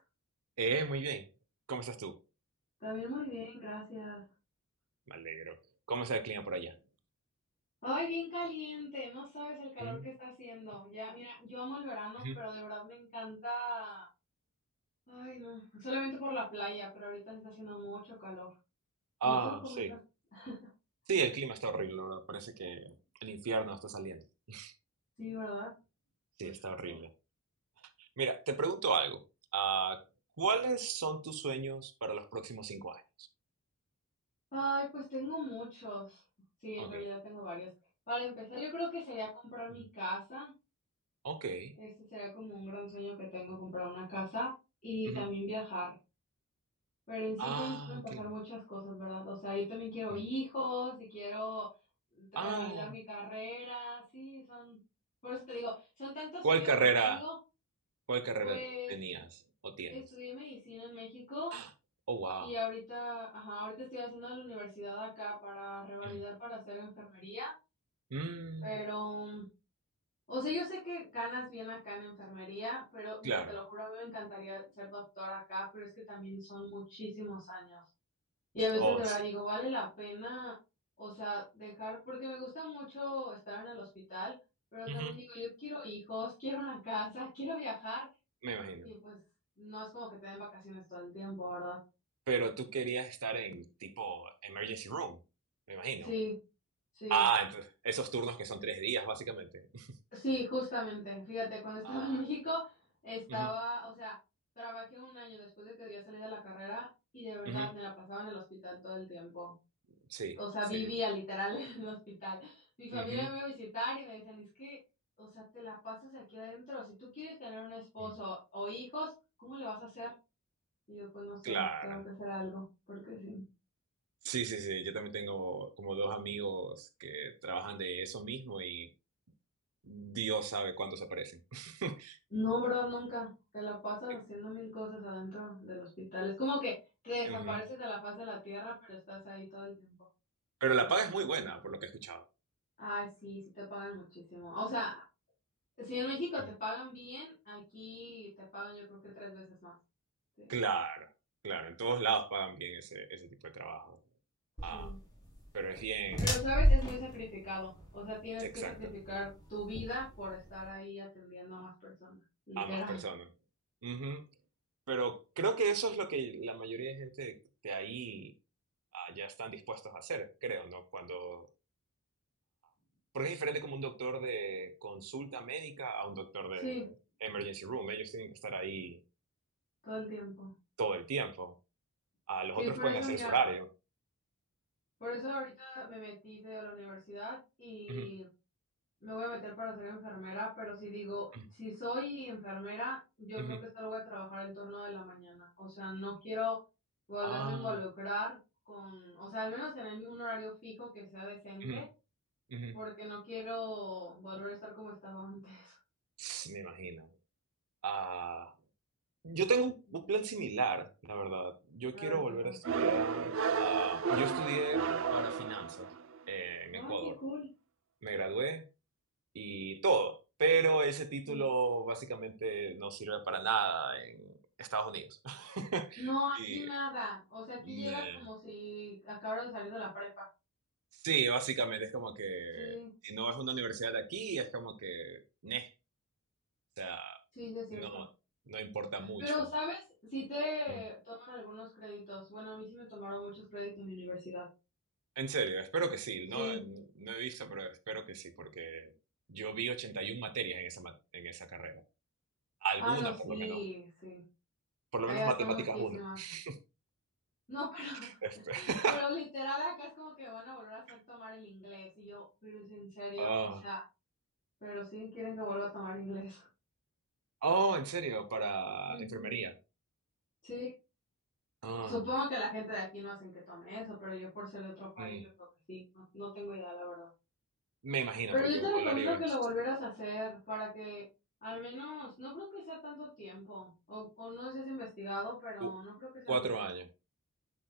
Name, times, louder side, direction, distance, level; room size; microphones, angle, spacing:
voice 1, 0.6-1.3 1.7-2.1 5.1-5.6 5.9-6.7 9.8-10.1 12.2-12.4 19.2-19.9 21.1-22.9 23.2-24.2 24.5-24.7 26.4-27.1 28.2-29.2 29.5-30.0 30.4-33.0 36.8-37.0 39.7-39.8 41.2-41.7 45.1-45.2 47.4-48.3 50.1-50.2 52.4-52.9 56.4-57.2 58.1-58.6 58.9-60.0 61.5-61.7 62.1-62.5 66.0-66.2 68.1-68.7 73.2-73.5 78.8-79.0 84.9-85.1 88.4-88.9 92.3-95.2 95.7-96.1 97.1-99.9 101.8-102.2 103.3-103.5 107.5-107.7 110.1-110.4 110.7-110.9 112.9-113.3 118.0-118.1 121.4-122.0 124.2-128.9 129.8-132.2 137.2-137.6 140.6-142.2 146.4-146.5 150.5-151.1 151.4-154.0 154.6-154.9 155.5-156.3 158.4-158.9 162.6-163.2 163.8-164.2 164.9-167.3 167.6-168.3 168.9-171.4 173.1-176.9 177.2-179.0 180.8-181.5 182.3-183.7 187.9-188.1 191.3-191.4 193.4-193.6 197.2-197.8 201.6-201.8 202.5-202.8 206.2-207.1 207.8-208.5 209.2-214.8 215.1-215.9 216.3-217.2 218.0-218.6 219.3-224.3 224.6-226.1 226.3-226.6 227.6-228.2 231.0-232.8 233.0-235.7 236.8-237.2 237.7-238.1 238.5-239.2 240.7-240.8 245.2-248.9 249.3-251.8 252.6-253.6 254.9-256.6 258.2-259.0 263.2-263.6 267.4-269.5 271.6-272.0 275.0-275.2 277.8-279.2 285.6-285.7 286.3-286.9, right 4 dB, 85° right, 0.9 m, -35 dB
voice 2, 2.8-4.2 7.8-14.1 15.1-18.5 19.2-20.0 20.3-20.6 25.2-25.7 26.4-26.5 26.8-27.0 34.5-36.2 36.6-37.7 38.1-40.5 41.8-44.5 44.8-45.9 47.1-51.7 52.2-54.8 55.2-56.7 57.0-57.3 58.4-58.9 59.9-61.5 62.4-67.5 68.6-69.5 70.3-77.8 78.5-80.5 81.0-84.3 84.7-88.1 88.8-89.2 89.6-91.8 96.0-96.3 96.9-97.2 100.1-102.7 103.0-104.1 104.6-106.9 107.1-109.5 110.4-114.8 115.2-119.1 119.4-120.1 120.9-123.4 132.3-136.7 137.0-139.9 142.8-145.0 145.8-149.7 150.4-150.5 154.7-155.0 156.2-162.2 162.5-163.0 176.5-176.9 179.8-180.5 182.6-183.3 185.0-188.3 189.0-196.5 197.1-198.4 198.7-201.8 202.7-205.8 211.9-212.6 216.7-217.5 221.3-221.4 226.0-230.3 232.6-232.9 237.4-238.0 239.2-239.8 240.1-244.4 246.3-246.6 252.8-254.2 255.0-256.2 257.5-258.1 258.5-263.8 264.6-266.5 268.9-269.4 270.4-270.7 271.8-275.3 275.7-277.1 278.3-281.0 281.4-286.5, left 1 dB, 35° left, 3.9 m, -40 dB
sound 1, 154.6-160.7, equal, 15° left, 3.5 m, -33 dB
sound 2, 212.6-216.2, right 6 dB, 60° right, 0.4 m, -33 dB
10.0 x 6.2 x 2.3 m
head